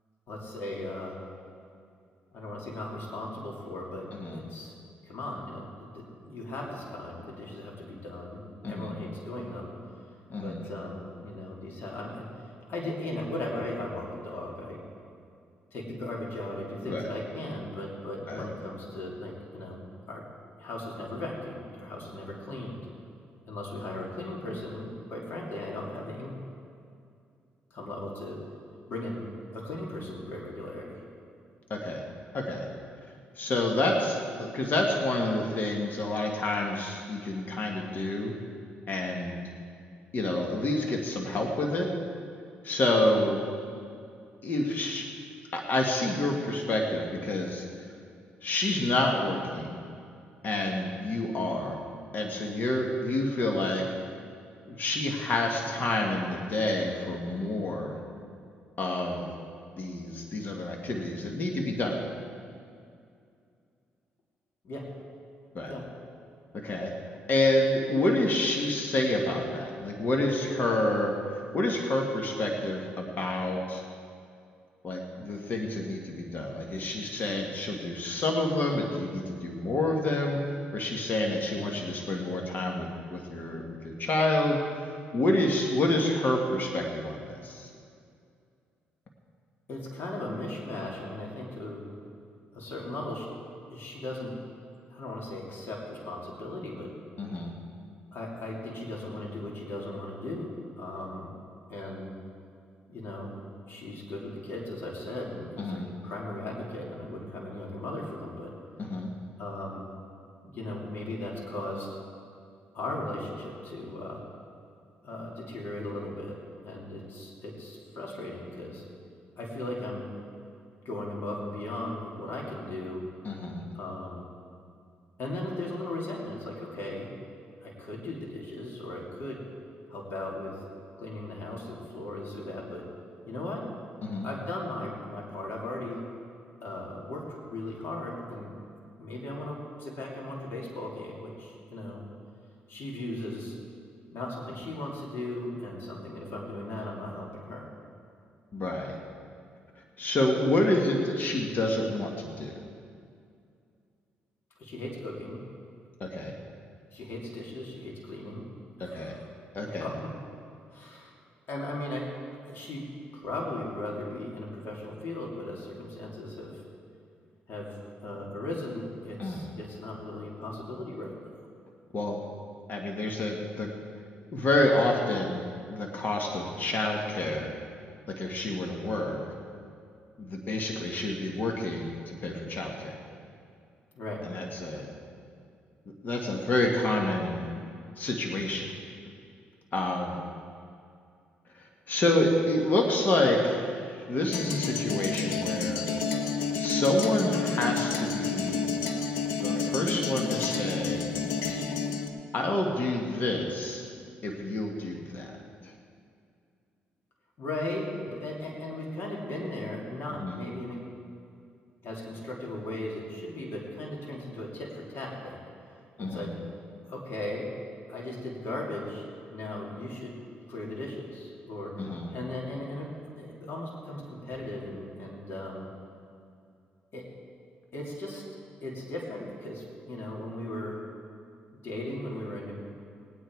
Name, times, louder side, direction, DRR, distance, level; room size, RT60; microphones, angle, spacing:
voice 1, 0.3-1.2 2.3-4.1 4.3-4.7 5.0-8.4 8.7-9.7 10.4-12.3 12.7-14.8 15.7-19.8 20.1-20.2 20.6-22.8 23.4-26.4 27.7-28.4 28.9-29.2 29.5-31.0 64.6-64.8 65.6-65.8 89.7-91.8 92.5-93.3 93.7-94.3 94.9-96.9 98.1-101.3 101.7-102.1 102.9-103.3 103.7-108.5 109.4-109.9 110.4-111.9 112.7-114.2 115.0-116.3 116.6-118.8 119.4-120.0 120.8-123.0 123.7-124.3 125.2-127.1 127.6-129.4 129.9-130.6 131.0-132.8 133.2-133.6 134.2-136.0 136.6-137.2 137.5-138.5 139.0-142.0 142.7-143.5 144.1-147.6 154.6-155.4 156.9-158.4 158.8-159.3 159.8-160.1 160.7-161.1 161.5-162.0 162.5-162.8 163.1-166.6 167.5-167.8 168.0-171.2 183.9-184.3 207.4-207.8 208.1-210.8 211.8-215.4 216.1-216.3 216.9-217.5 217.9-219.1 219.3-220.1 220.5-222.9 223.2-225.6 226.9-227.0 227.7-228.2 228.6-230.8 231.6-232.5, left 1 dB, 65° left, -3 dB, 3.0 m, -37 dB
voice 2, 10.3-10.6 16.8-17.1 18.3-18.5 31.7-32.0 32.3-32.7 33.4-38.3 38.9-39.4 40.1-41.9 42.6-43.4 44.4-45.1 45.5-47.6 48.4-49.8 50.4-51.8 52.1-53.9 54.7-58.0 58.8-59.3 59.8-62.0 65.5-65.7 66.5-66.9 67.3-71.2 71.5-73.8 74.8-84.6 85.1-87.7 97.2-97.5 105.6-105.9 108.8-109.1 123.2-123.6 134.0-134.3 148.5-149.0 150.0-152.5 156.0-156.3 158.8-159.1 159.5-159.9 169.2-169.5 171.9-172.2 172.7-173.7 174.3-175.4 175.7-177.5 178.1-179.2 180.2-183.0 184.2-184.9 186.0-187.5 188.0-188.7 189.7-190.2 191.5-195.9 196.5-198.6 199.4-201.1 202.3-203.9 204.2-205.3 205.6-205.7 210.2-210.4 216.0-216.3 221.8-222.1, left 2 dB, 50° left, 1 dB, 1.8 m, -28 dB
sound 1, 194.3-202.1, left 5 dB, 90° left, 1.0 m, -30 dB
19.5 x 9.4 x 4.7 m, 2.4 s
cardioid pair, 85°, 4 cm